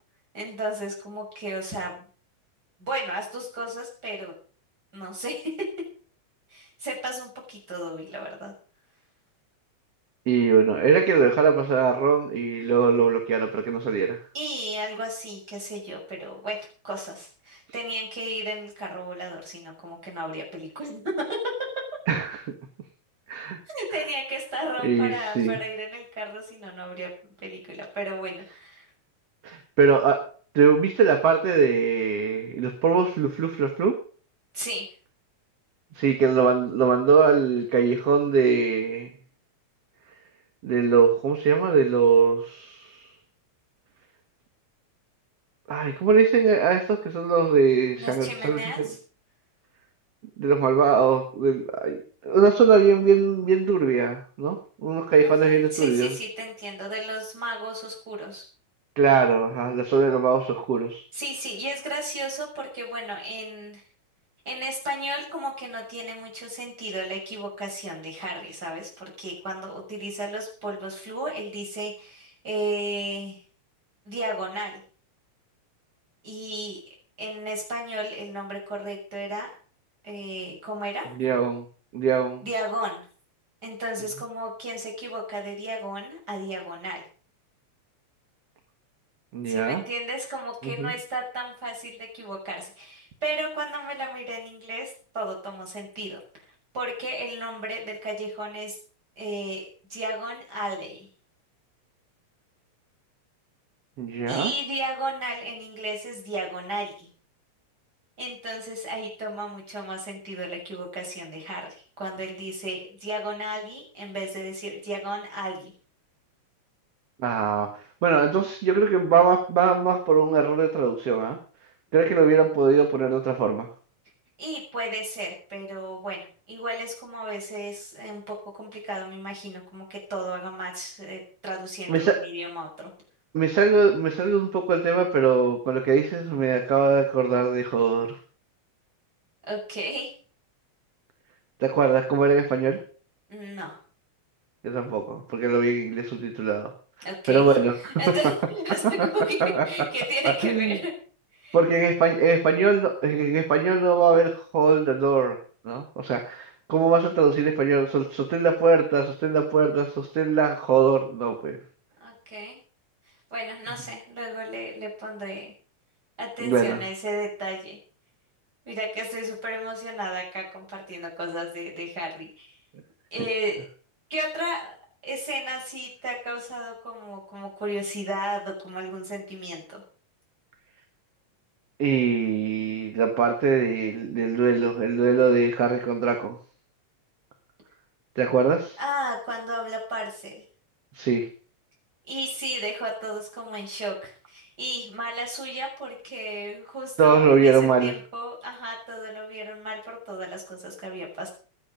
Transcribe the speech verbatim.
Entonces, como que, o sea, bueno, haz tus cosas, pero no sé, se pasa un poquito Dobby, la verdad. Y bueno, era que lo dejara pasar a Ron y luego lo bloqueara para que no saliera. Y algo así, qué sé yo, pero bueno, cosas. Tenían que ir en el carro volador, sino como que no habría película. Tenía que estar Ron Y para, para sí. ir en el carro, si no, no habría película. Pero bueno, Pero, ah, ¿te viste la parte de los polvos flu flu flu flu? sí, Sí, que lo, man- lo mandó al callejón de, de los, ¿cómo se llama? De los, ay, ¿cómo le dicen a a estos que son los de las sangre, sangre- sangre- chimeneas. de los malvados? Del- ay, una zona bien, bien, bien turbia, ¿no? Unos callejones Ujú, bien sí, sí, turbios. sí, te entiendo, de los magos oscuros. Claro, ajá, la zona de los magos oscuros. Sí, sí, y es gracioso porque, bueno, en, en español como que no tiene mucho sentido la equivocación de Harry, ¿sabes? Porque cuando utiliza los polvos fluo, él dice eh, diagonal. Y en español el nombre correcto era, eh, ¿cómo era? Diagon, Diagon. Diagón. Entonces, como quien se equivoca de diagón a diagonal. ¿Sí me Ya. entiendes? Como que no Ujú. está tan fácil de equivocarse. Pero cuando me la miré en inglés, todo tomó sentido. Porque el nombre del callejón es eh, Diagon Alley. Ya. Y diagonal en inglés es diagonally. Entonces ahí toma mucho más sentido la equivocación de Harry. Cuando él dice diagonally en vez de decir diagon alley. Ah, bueno, entonces yo creo que va más, va más por un error de traducción, ¿ah? Creo que lo hubieran podido poner de otra forma. Y puede ser, pero bueno, igual es como a veces eh, un poco complicado, me imagino, como que todo haga más eh, Me, traduciendo de un sa- idioma a otro. me salgo, me salgo un poco del tema, pero con lo que dices me acabo de acordar de Hodor. Ok, ¿Te acuerdas cómo era en español? no, Yo tampoco, porque lo vi en inglés subtitulado. ok. Pero bueno. Entonces, como que, ¿qué tiene que ver? Porque en, espa- en español, no- en español no va a haber hold the door, ¿no? O sea, ¿cómo vas a traducir en español? "So- Sostén la puerta, sostén la puerta, sostén la jodor". No, pues. Ok, bueno, no sé, luego le, le pondré atención a Bueno, ese detalle. Mira que estoy súper emocionada acá compartiendo cosas de, de Harry. sí. Eh, ¿qué otra escena sí te ha causado como, como curiosidad o como algún sentimiento? Y la parte de- del duelo, el duelo de Harry con Draco. ¿Te acuerdas? Ah, cuando habla Parcel. Sí. Y sí, dejó a todos como en shock. Y mala suya porque justo Todos lo en vieron ese mal. tiempo, ajá, todo lo vieron mal por todas las cosas que había pasado.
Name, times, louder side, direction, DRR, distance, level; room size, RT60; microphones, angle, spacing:
voice 1, 0.3-2.0 2.8-4.3 4.9-5.5 6.5-8.5 14.3-16.6 16.8-21.4 23.7-27.1 27.4-28.9 34.5-34.9 48.0-49.0 55.2-58.4 61.1-63.8 64.5-73.4 74.1-74.8 76.2-76.8 77.2-79.5 80.0-81.1 82.4-83.1 83.6-87.0 89.5-96.2 96.7-98.8 99.2-99.6 99.9-101.1 104.3-107.1 108.2-115.7 124.4-132.9 139.5-140.1 143.3-143.8 147.0-147.6 148.0-149.4 149.6-150.9 151.4-151.6 162.0-162.6 163.3-165.5 166.2-167.8 168.7-172.5 173.1-173.6 174.1-174.7 175.0-179.8 188.8-190.4 192.1-201.3, right 1 dB, 30° right, 1 dB, 7.1 m, -33 dB
voice 2, 10.3-14.2 22.1-22.4 23.3-23.6 24.8-25.6 29.4-30.2 30.5-34.0 36.0-39.1 40.6-43.1 45.7-48.9 50.4-52.0 52.2-54.6 54.8-56.1 59.0-61.0 81.2-81.6 81.9-82.4 89.3-89.8 90.6-90.9 104.0-104.5 117.2-117.7 118.0-121.4 121.9-123.7 131.9-132.2 133.3-138.1 141.6-142.8 144.6-146.7 147.3-147.7 149.0-149.1 149.4-149.7 150.2-150.8 151.5-155.4 155.6-161.6 166.4-166.8 181.8-186.4 188.2-188.8 190.9-191.3 197.0-197.9, right 6 dB, 60° right, 6 dB, 2.6 m, -21 dB
17.5 x 11.5 x 5.2 m, 0.41 s
omnidirectional pair, 3.3 m